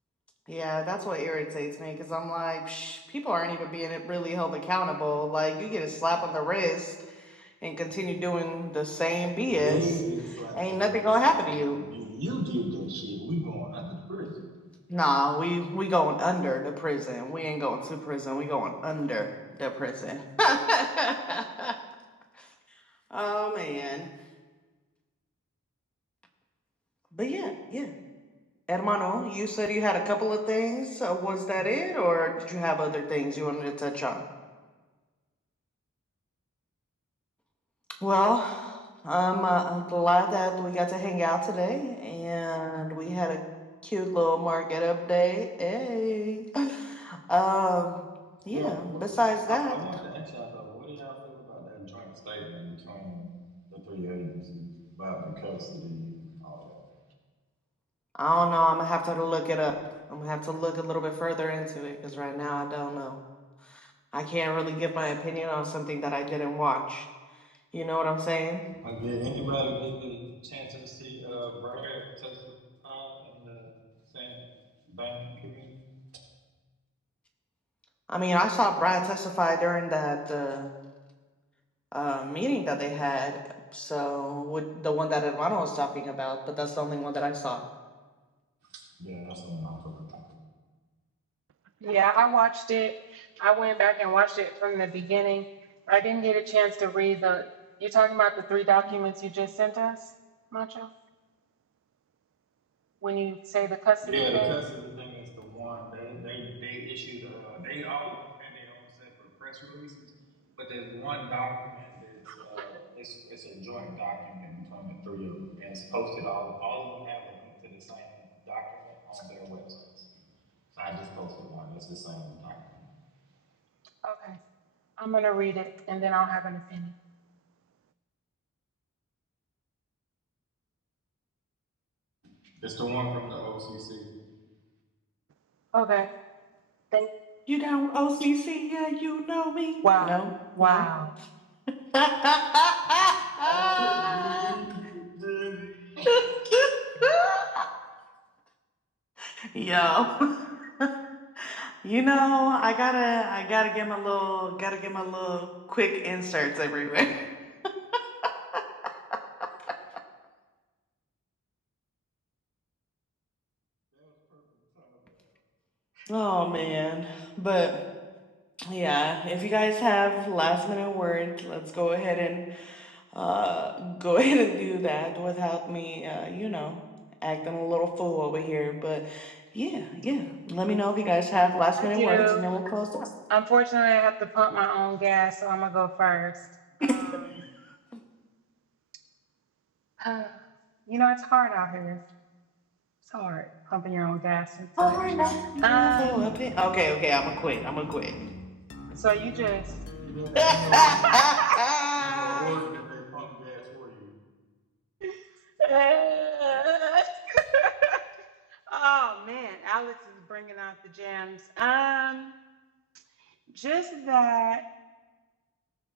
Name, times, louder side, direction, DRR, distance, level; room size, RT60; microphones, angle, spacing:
voice 1, 0.5-6.9 7.6-9.8 10.5-11.8 14.9-21.8 23.1-24.1 27.1-27.9 28.7-34.1 38.0-43.4 43.8-48.1 48.5-48.8 49.2-49.8 58.2-59.8 60.1-63.2 64.1-67.0 67.7-68.6 78.1-80.7 81.9-83.4 83.7-87.6 137.5-140.3 140.6-140.8 141.9-144.6 144.9-145.0 146.0-147.7 149.2-150.9 151.4-157.3 157.6-159.7 166.1-167.8 168.6-176.8 177.2-183.1 186.8-187.5 194.8-198.1 200.3-202.5, equal, 5° left, 3 dB, 1.0 m, -27 dB
voice 2, 9.6-14.4 48.5-49.0 49.5-53.3 53.7-56.8 68.8-72.4 72.8-73.7 74.1-74.4 74.9-75.8 88.7-90.2 104.0-110.0 110.6-118.2 118.5-119.6 120.0-120.1 120.8-122.8 132.2-132.3 132.6-134.1 143.4-144.8 145.1-146.1 163.9-164.4 164.8-165.0 166.0-166.1 198.7-198.8 200.0-200.8 202.0-204.1, right 2 dB, 75° right, -3 dB, 3.5 m, -36 dB
voice 3, 91.8-95.4 95.9-97.5 97.8-100.1 100.5-100.9 103.0-104.5 112.3-112.7 124.0-124.4 125.0-126.9 135.7-136.1 136.9-137.1 139.8-140.2 140.6-141.1 181.8-182.5 183.3-186.3 186.8-187.2 190.0-190.4 190.9-192.0 193.1-195.0 195.3-196.3 199.0-199.6 200.7-201.6 205.0-205.3 205.6-208.0 208.7-212.3 213.6-214.7, right 9 dB, 60° right, 13 dB, 0.3 m, -25 dB
sound 1, 194.8-201.3, left 2 dB, 55° left, 1.2 m, -41 dB
18.0 x 13.0 x 3.6 m, 1.3 s
head